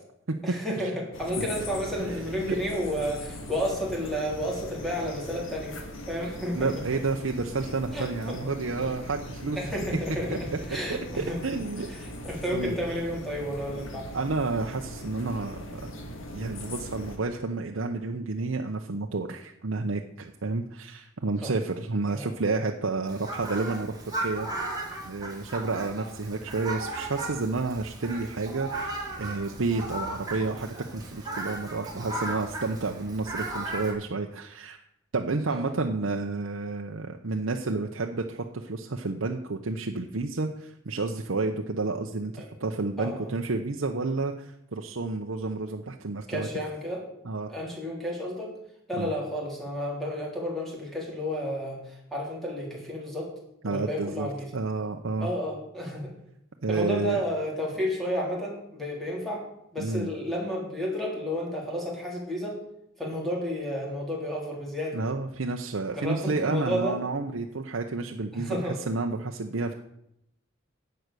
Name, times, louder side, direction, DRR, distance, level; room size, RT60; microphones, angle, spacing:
voice 1, 0.4-5.8 6.1-6.8 7.9-8.3 9.6-11.4 12.0-14.1 21.4-21.5 22.1-22.3 35.5-35.8 42.4-42.5 43.0-43.4 46.3-47.0 47.5-48.5 48.9-53.3 53.6-54.5 55.2-56.1 56.7-59.4 59.7-62.6 63.0-65.0 65.9-67.0 68.3-68.8, equal, ahead, -3 dB, 3.6 m, -31 dB
sound 1, 1.1-17.2, left 1 dB, 70° left, 1.8 m, -40 dB
voice 2, 6.6-9.6 10.3-10.4 10.9-11.9 12.5-12.7 14.1-15.8 16.3-24.8 25.0-34.8 35.1-46.5 47.2-47.5 49.0-49.1 53.6-55.3 56.6-57.2 59.8-60.1 64.9-68.6 68.9-69.7, right 3 dB, 75° right, 3 dB, 0.8 m, -30 dB
Fowl, 23.1-33.9, right 2 dB, 20° right, 3.3 m, -36 dB
11.0 x 7.9 x 6.7 m, 0.78 s
head